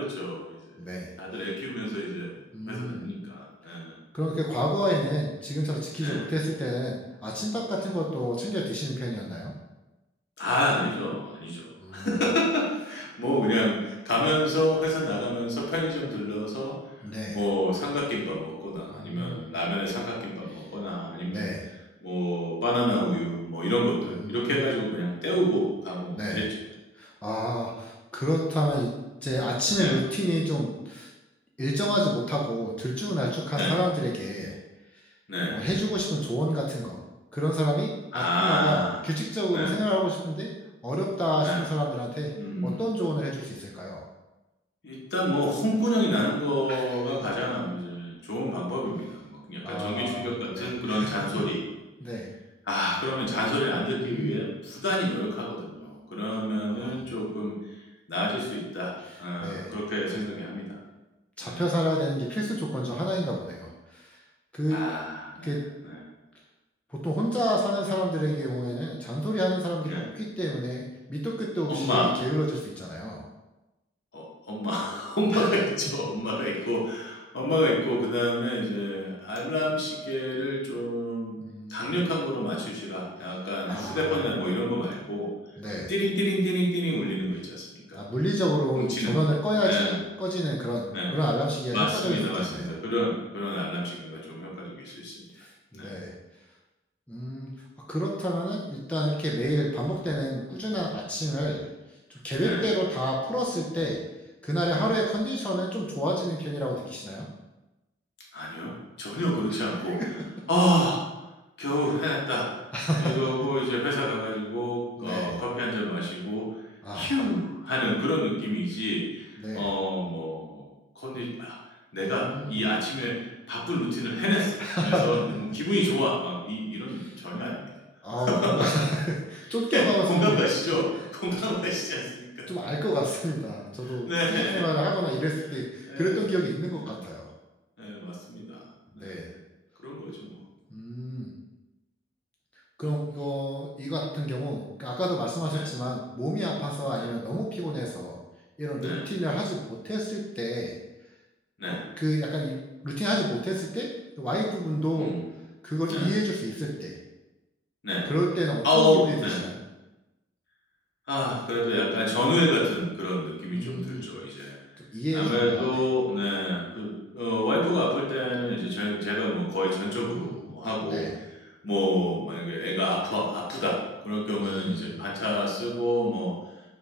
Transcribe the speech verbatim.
그렇죠. 이제 네. 아들 애 키우면서 이제 회사 음. 다니니까. 예. 그럼 그 과거에는 지금처럼 지키지 못했을 때는 아침밥 같은 것도 챙겨 드시는 편이었나요? 아 아니죠, 아니죠. 음. 뭐 그냥 가면서 회사 나가면서 편의점 들러서 네. 뭐 삼각김밥 먹거나 아니면 음. 라면에 삼각김밥 먹거나 아니면 네. 뭐 바나나 우유 뭐 이런 것들 이렇게 해 음. 가지고 그냥 때우고 가고 네. 이랬죠. 아 그렇다면 이제 아침에 네. 루틴이 좀 일정하지 못하고 들쭉날쭉한 네. 사람들에게 어 네. 해 주고 싶은 조언 같은 거 그런 사람이 아침마다 아. 규칙적으로 네. 생활을 하고 싶은데 어렵다 싶은 네. 사람들한테 어떤 음. 조언을 해줄 수 있을까요? 일단 뭐 홍군형이 나는 거가 가장 이제 좋은 방법입니다. 뭐 약간 전기 아 충격 같은 그런 잔소리. 네. 아 그러면 잔소리를 안 듣기 위해 부단히 노력하거든요. 그러면은 쪼끔 나아질 수 있다. 어 네. 그렇게 생각이 합니다. 잡혀 살아야 되는 게 필수 조건 중 하나인가 보네요. 그 아 그 네. 보통 혼자 사는 사람들의 경우에는 잔소리하는 사람들이 네. 없기 때문에 밑도 끝도 없이 엄마. 게을러질 수 있잖아요. 어 엄마 엄마가 있죠. 엄마가 있고 엄마가 있고 그다음에 이제 알람 시계를 좀 음. 강력한 거로 맞추시라. 약간 휴대폰이나 뭐 아 이런 거 말고 네. 띠링띠링띠링띠링 울리는 거 있지 않습니까? 아 물리적으로 뭉치는 전원을 네. 꺼야지 꺼지는 그런 네. 그런 알람 시계가 효과적일 수 맞습니다, 있겠네요. 맞습니다. 그런 그런 알람 시계가 좀 효과적일 수 있습니다. 네. 네. 음 아 그렇다면은 일단 이렇게 매일 반복되는 꾸준한 아침을 좀 네. 계획대로 다 풀었을 때 그날의 하루의 컨디션은 좀 좋아지는 편이라고 느끼시나요? 아니요. 전혀 그렇지 않고 '아 겨우 해냈다.' 이러고 이제 회사 가 가지고 어 네. 커피 한 잔 마시고 '휴.' 아 하는 그런 느낌이지 네. 어 뭐 컨디 아 '내가 이 음. 아침에 바쁜 루틴을 해냈어. 그래서 음 기분이 좋아.' 막 이 이런 느낌 전혀 아닙니다. 아 뭔가 공감 쫓겨나서 가시죠? 공감 가시지 않습니까? 좀 알 것 같습니다. 저도 회사 네. 생활을 하거나 이랬을 때 그랬던 네. 기억이 있는 것 같아요. 네 맞습니다. 네. 네. 그런 거죠 뭐. 음. 그럼 어 이 같은 경우 그 아까도 네. 말씀하셨지만 몸이 아파서 아니면 너무 피곤해서 이런 네. 루틴을 하지 못했을 때 네. 그 약간 이 루틴 하지 못했을 때 음. 와이프분도 그걸 네. 이해해 줄 수 있을 때 네. 그럴 때는 어떤 기분이 아우 네. 드시나요? 아 그래도 약간 전우애 같은 그런 느낌이 좀 음. 들죠 이제. 좀 이해해 준다. 네. 아무래도 네 그 어 와이프가 아플 때는 이제 저 제가 뭐 거의 전적으로 뭐 하고 네. 뭐 만약에 애가 아파 아프다 그럴 경우에는 이제 음. 반차 쓰고 뭐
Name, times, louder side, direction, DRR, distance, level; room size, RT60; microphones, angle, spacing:
voice 1, 0.0-0.8 1.2-2.4 2.7-3.9 6.0-6.3 7.8-7.9 10.4-16.7 17.3-21.5 22.0-26.4 29.8-30.0 33.6-33.7 35.3-35.6 38.1-39.0 39.5-39.8 41.4-41.6 42.3-42.8 44.8-51.6 52.7-57.6 58.1-58.9 59.2-60.8 61.4-61.6 64.7-65.6 65.8-66.0 69.8-70.1 71.7-72.1 74.1-81.3 81.7-85.3 85.7-88.0 88.7-89.2 89.6-90.0 90.9-91.1 91.7-95.1 95.7-95.9 102.4-102.6 104.7-104.9 108.3-108.7 109.0-110.0 110.5-111.0 111.6-112.5 113.0-116.5 116.9-120.6 121.0-121.6 121.9-127.7 128.2-128.7 129.7-129.8 130.1-132.4 133.8-134.6 135.9-136.3 136.7-137.0 137.8-138.6 138.9-139.2 139.8-140.3 145.5-145.7 147.0-147.1 148.8-149.1 151.6-151.8 155.0-155.3 155.8-156.1 157.8-158.1 158.6-159.4 161.1-164.5 165.1-171.1 171.6-173.8 174.0-176.3, left 1 dB, 65° left, -3 dB, 1.0 m, -28 dB
voice 2, 0.8-1.4 2.5-3.0 4.1-9.6 11.8-12.1 17.0-17.4 18.9-19.5 21.3-21.7 24.2-24.7 26.2-26.5 27.0-28.9 29.2-31.1 31.6-34.6 35.5-37.0 37.3-40.5 40.8-42.4 42.6-44.0 46.7-47.0 49.6-51.2 52.0-52.3 54.0-54.4 56.7-57.0 59.0-59.1 59.4-59.7 60.1-60.2 61.4-64.2 64.5-64.9 65.4-65.7 66.9-73.2 75.3-75.5 81.4-81.9 83.7-84.2 85.6-85.9 87.9-92.7 95.4-96.1 97.1-97.5 97.9-101.7 102.2-104.0 104.4-107.3 109.5-109.6 110.0-110.1 112.7-113.2 115.0-115.4 116.8-117.3 119.4-119.7 122.2-122.6 124.6-125.4 126.9-127.2 128.0-130.4 131.5-131.6 132.5-137.3 139.0-139.3 140.7-141.3 142.8-148.2 148.6-150.7 152.0-153.9 154.2-155.1 155.6-157.0 158.0-159.6 163.5-164.1 164.4-165.7 170.1-170.4 170.8-171.1 174.4-175.0, equal, 5° left, -3 dB, 0.4 m, -29 dB
4.4 x 2.5 x 3.3 m, 1.0 s
head